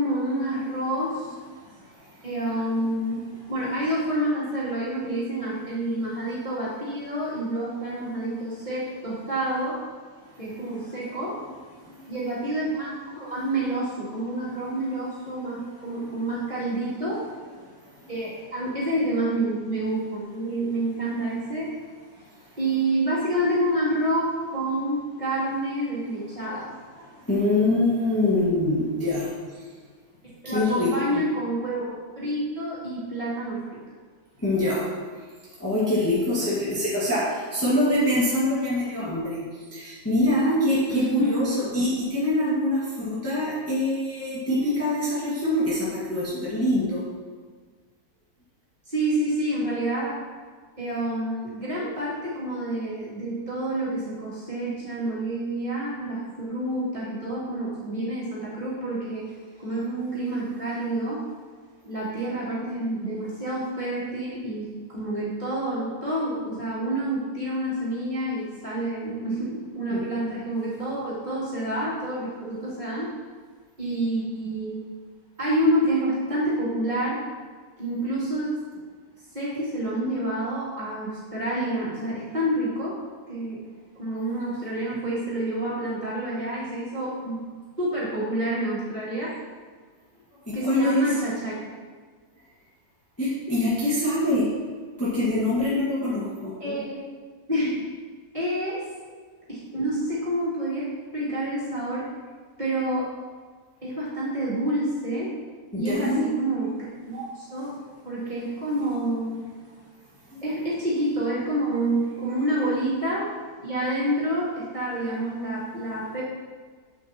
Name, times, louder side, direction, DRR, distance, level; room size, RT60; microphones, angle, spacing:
voice 1, 0.0-1.3 2.2-3.2 3.5-9.8 10.4-11.4 12.1-17.2 18.1-21.7 22.6-26.7 30.4-33.8 40.9-41.5 48.9-50.2 50.8-59.2 59.6-61.2 61.8-73.1 73.8-74.8 75.4-77.2 77.8-78.6 79.3-83.0 83.3-83.6 84.0-87.4 87.8-89.4 90.5-91.6 96.6-97.0 97.5-97.8 98.3-98.9 99.5-102.1 102.6-103.1 103.8-105.3 105.7-107.7 108.0-109.4 110.4-113.3 113.6-116.2, right 1 dB, 30° right, -10 dB, 2.8 m, -28 dB
voice 2, 1.3-2.3 10.4-12.1 17.2-17.6 18.0-18.3 26.4-29.6 30.4-31.2 34.4-34.8 35.6-47.0 69.9-70.0 90.5-91.2 93.2-94.5 95.0-96.5 105.7-106.2 107.5-107.7 108.4-108.5 110.3-110.6 111.7-111.8 112.3-112.6, left 1 dB, 10° left, -9 dB, 1.6 m, -25 dB
8.4 x 7.8 x 2.9 m, 1.5 s
omnidirectional pair, 1.7 m